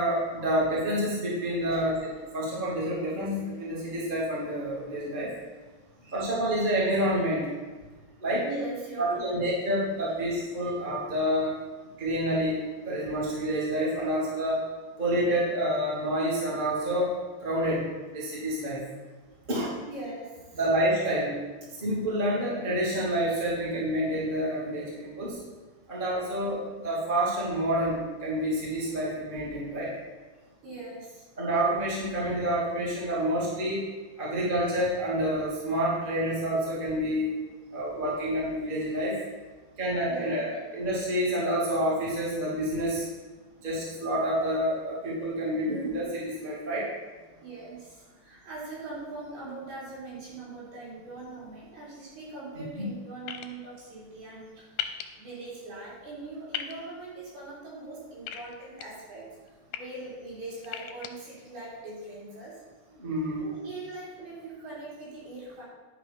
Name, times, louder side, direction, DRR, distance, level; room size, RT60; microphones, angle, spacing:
voice 1, 0.0-5.3 6.1-7.5 8.2-8.4 9.0-11.5 12.0-12.6 12.8-14.6 15.0-17.1 17.4-17.8 18.1-18.8 19.5-19.7 20.6-21.3 21.8-25.4 25.9-29.9 31.4-33.8 34.2-37.3 37.7-39.1 39.8-43.0 43.6-46.8 63.0-63.4, equal, 15° right, -7 dB, 1.9 m, -28 dB
voice 2, 6.0-6.3 7.8-9.5 10.6-10.7 19.8-20.7 21.8-21.9 23.6-23.7 30.4-31.2 40.1-40.5 47.4-54.8 55.2-62.6 63.4-65.6, right 2 dB, 70° right, -7 dB, 5.1 m, -42 dB
sound 1, 53.3-53.5 54.8-55.0 56.5-56.7 58.3-58.8 59.5-59.8 60.6-61.1, left 11 dB, 85° left, 2.4 m, -34 dB
11.0 x 5.7 x 5.2 m, 1.3 s
omnidirectional pair, 4.7 m